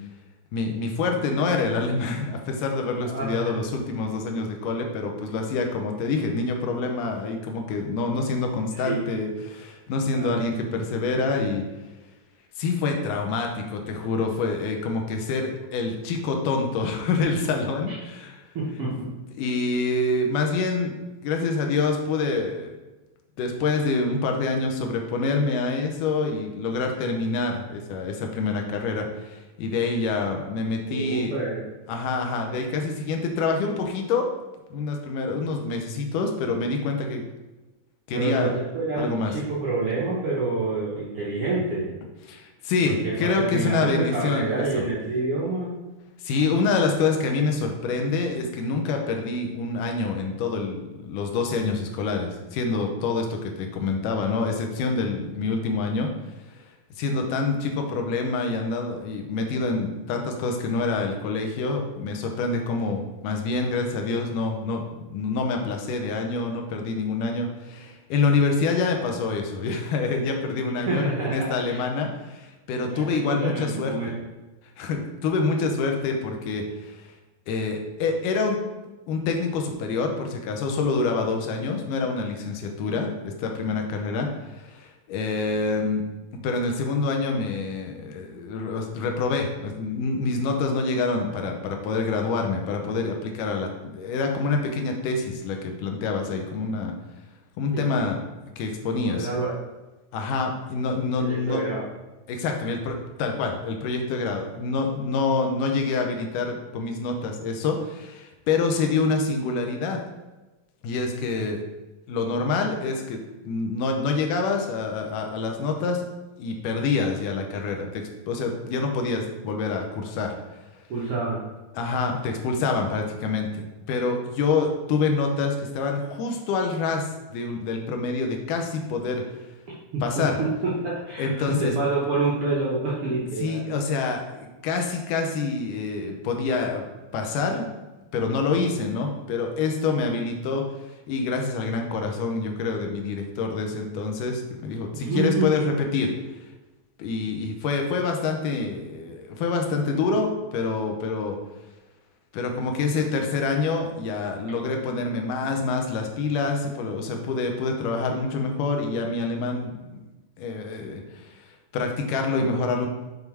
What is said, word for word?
Mi, mi fuerte no era el alemán, a pesar de haberlo estudiado los últimos dos años de cole, pero pues lo hacía, como te dije, niño problema, y como que no, no siendo constante, no siendo alguien que persevera, y sí fue traumático, te juro, fue eh, como que ser el chico tonto del salón. Y más bien, gracias a Dios, pude, después de un par de años, sobreponerme a eso y lograr terminar esa, esa primera carrera. Y de ahí ya me metí, ajá, ajá, de ahí casi siguiente, trabajé un poquito, unos, primeros, unos mesecitos, pero me di cuenta que quería algo más. Un chico problema, pero inteligente. Sí, creo que es una bendición eso. Sí, una de las cosas que a mí me sorprende es que nunca perdí un año en todos los doce años escolares, siendo todo esto que te comentaba, ¿no? Excepción de mi último año. Siendo tan chico problema y andando y metido en tantas cosas que no era el colegio, me sorprende cómo, más bien, gracias a Dios, no, no, no me aplacé de año, no perdí ningún año. En la universidad ya me pasó eso, ya, ya perdí un año en esta alemana, pero tuve igual mucha suerte. Tuve mucha suerte porque eh, era un, un técnico superior, por si acaso, solo duraba dos años, no era una licenciatura, esta primera carrera. Eh, pero en el segundo año me reprobé, mis notas no llegaron para, para poder graduarme, para poder aplicar a la... Era como una pequeña tesis la que planteabas ahí, como, una, como un tema que exponías. Ajá, no, no, no, exacto, el, tal cual, el proyecto de grado. No, no, no llegué a habilitar con mis notas eso, pero se dio una singularidad, y es que lo normal es que no, no llegabas a, a, a las notas y perdías ya la carrera, te, o sea, ya no podías volver a cursar. Expulsaban. Ajá, te expulsaban prácticamente. Pero yo tuve notas que estaban justo al ras de, del promedio de casi poder pasar. Entonces, pasó por un pelo. Sí, o sea, casi, casi eh, podía pasar, pero no lo hice, ¿no? Pero esto me habilitó. Y gracias al gran corazón, yo creo, de mi director de ese entonces, me dijo, si quieres puedes repetir. Y, y fue, fue, bastante, fue bastante duro, pero, pero, pero como que ese tercer año ya logré ponerme más, más las pilas, o sea, pude, pude trabajar mucho mejor y ya mi alemán, eh, practicarlo y mejorarlo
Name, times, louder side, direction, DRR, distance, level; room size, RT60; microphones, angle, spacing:
voice 1, 0.5-11.6 12.6-18.4 19.4-20.9 21.2-22.7 23.4-31.3 31.9-34.3 34.7-37.2 38.1-38.5 39.0-39.3 42.3-44.9 46.2-56.1 57.0-74.0 74.8-77.0 77.5-78.6 79.1-86.1 86.4-96.9 97.6-98.2 98.6-99.3 100.1-101.6 102.3-110.0 110.8-111.6 112.1-116.0 116.4-120.3 121.8-129.2 130.0-130.4 131.2-131.7 133.4-136.9 137.1-137.7 138.1-140.6 141.1-146.1 147.0-151.4 152.3-160.0 160.4-161.5 161.7-162.9, left 4 dB, 75° left, 3 dB, 2.2 m, -26 dB
voice 2, 3.0-3.5 8.8-9.1 10.1-10.7 18.5-19.1 30.4-30.5 30.9-31.6 38.1-41.9 42.8-45.7 70.8-71.8 72.8-74.2 82.8-82.9 97.7-98.1 99.0-99.5 101.3-101.9 120.9-121.4 129.9-133.6 144.9-145.5 162.3-162.6, right 3 dB, 75° right, -7 dB, 1.3 m, -28 dB
6.8 x 3.8 x 4.7 m, 1.1 s
omnidirectional pair, 4.3 m